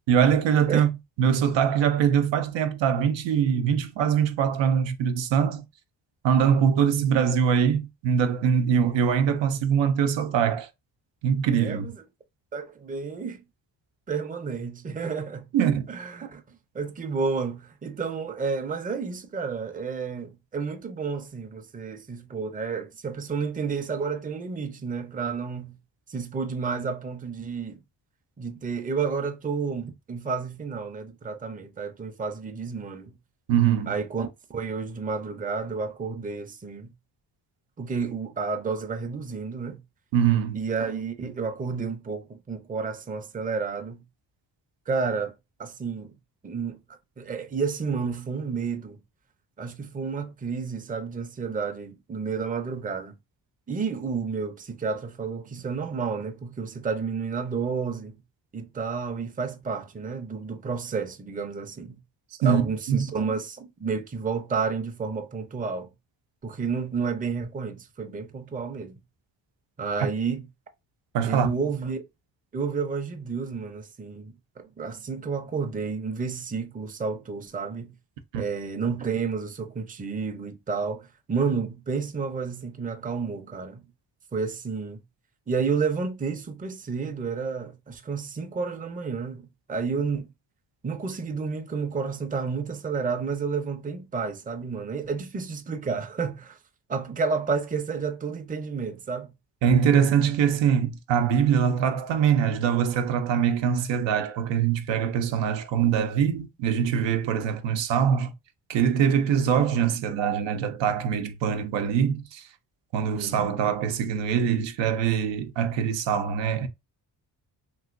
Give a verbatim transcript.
E olha que eu já tenho, meu sotaque já perdeu faz tempo, tá? vinte, vinte, quase vinte e quatro anos no Espírito Santo, andando por todo esse Brasil aí, ainda, eu, eu ainda consigo manter o sotaque. É, Incrível. você tá bem permanente. Mas que bom, mano. Então, é, mas é isso, cara. É, é muito bom, assim, você se expor, né? Se a pessoa não entender isso, agora tem um limite, né? Pra não se expor demais a ponto de, de ter... Eu agora tô em fase final, né, do tratamento, tá? Eu tô em fase de desmame. Uhum. Aí, quando foi hoje de madrugada, eu acordei, assim, porque o, a dose vai reduzindo, né? Uhum. E aí, eu acordei um pouco com o coração acelerado. Cara, assim, hum, é, e assim, mano, foi um medo. Acho que foi uma crise, sabe, de ansiedade no meio da madrugada. E o meu psiquiatra falou que isso é normal, né? Porque você está diminuindo a dose e tal, e faz parte, né, do, do processo, digamos assim. Sim. Alguns sintomas meio que voltarem de forma pontual. Porque não, não é bem recorrente, isso foi bem pontual mesmo. Aí. Pode Eu falar. ouvi, eu ouvi a voz de Deus, mano, assim, assim que eu acordei, um versículo saltou, sabe? É, não temas, eu sou contigo e tal. Mano, pense numa voz assim que me acalmou, cara. Foi assim. E aí eu levantei super cedo, era acho que umas cinco horas da manhã. Aí eu n- não consegui dormir porque meu coração tava muito acelerado, mas eu levantei em paz, sabe, mano? É, é difícil de explicar. Aquela paz que excede a todo entendimento, sabe? É interessante que, assim, a Bíblia, ela trata também, né? Ajuda você a tratar meio que a ansiedade, porque a gente pega personagens como Davi, e a gente vê, por exemplo, nos Salmos, que ele teve episódios de ansiedade, né? De ataque, meio de pânico ali, quando o Sim. Saul estava perseguindo ele, ele escreve aquele salmo, né?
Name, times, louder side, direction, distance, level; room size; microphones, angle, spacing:
voice 1, 0.1-0.9 1.2-5.7 6.2-10.7 11.2-11.9 15.5-15.9 33.5-33.9 40.1-40.6 62.4-63.1 71.1-71.5 78.3-78.4 99.6-108.3 108.7-112.5 112.9-116.7, right 8 dB, 85° right, 0.6 m, -23 dB
voice 2, 11.5-11.9 12.5-13.4 14.1-15.5 15.9-25.8 26.1-27.8 28.4-33.2 33.9-36.9 37.8-39.8 40.5-44.0 44.9-45.3 45.6-46.1 46.4-49.0 49.6-53.1 53.7-58.2 58.5-62.0 62.4-65.9 66.4-69.0 69.8-70.4 71.2-72.0 72.5-77.9 78.4-83.8 84.3-85.0 85.5-90.3 90.8-96.6 96.9-99.3 113.1-113.6, right 5 dB, 20° right, 0.5 m, -31 dB
3.0 x 2.9 x 2.4 m
cardioid pair, 85°, 43 cm